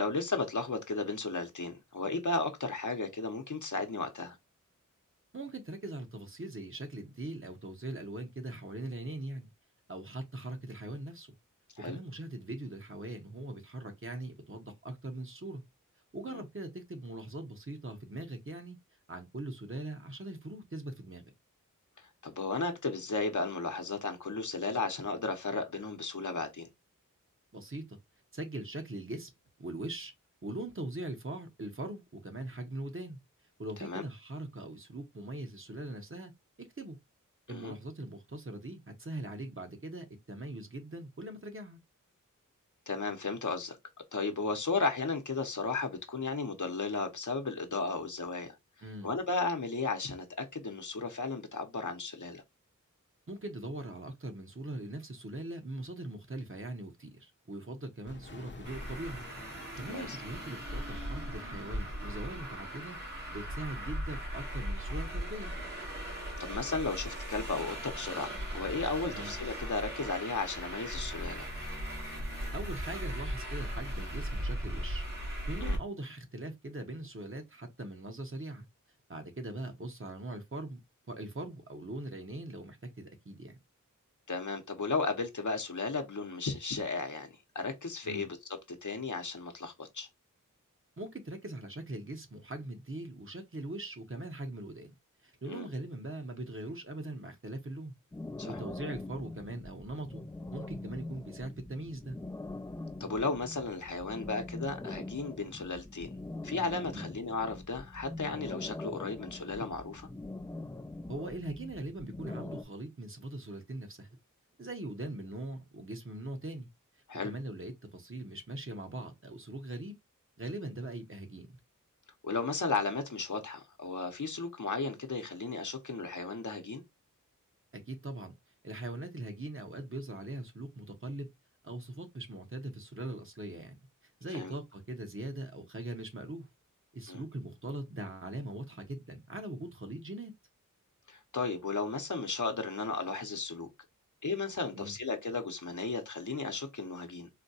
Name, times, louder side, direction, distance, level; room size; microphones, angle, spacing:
voice 1, 0.0-4.4 11.8-12.0 16.3-16.4 22.2-26.7 33.8-34.0 37.5-37.7 42.9-43.8 44.1-48.6 49.0-52.4 59.9-60.2 66.4-71.5 75.6-75.8 84.3-87.3 87.5-88.4 88.8-90.1 95.4-95.7 98.4-98.6 103.0-106.1 106.4-110.1 117.1-117.3 122.2-126.8 134.3-134.5 137.1-137.2 141.1-143.7 144.2-147.3, left 3 dB, 65° left, 0.9 m, -34 dB
voice 2, 5.3-9.5 9.9-11.3 11.8-15.6 16.1-18.8 19.1-21.3 27.5-28.0 28.3-29.3 29.6-30.1 30.4-33.2 33.6-36.3 36.6-37.0 37.5-41.8 48.8-49.1 53.3-59.2 59.8-63.0 63.3-65.5 69.1-69.3 72.5-78.7 79.1-80.8 81.1-83.6 88.0-88.3 91.0-94.9 95.2-97.9 98.4-100.2 100.5-102.2 106.9-107.1 111.1-114.1 114.6-116.7 117.2-119.9 120.4-121.6 127.7-128.3 128.6-131.3 131.6-133.7 134.2-136.5 136.9-140.3 144.7-145.0, right 1 dB, 40° right, 0.9 m, -41 dB
sound 1, 58.1-62.7, left 2 dB, 35° left, 0.8 m, -51 dB
Traffic noise roadway noise, 58.6-75.8, equal, 70° right, 1.9 m, -38 dB
sound 2, 98.1-112.6, left 2 dB, 10° left, 0.3 m, -43 dB
4.1 x 2.2 x 2.6 m
wide cardioid pair, 45°, 33 cm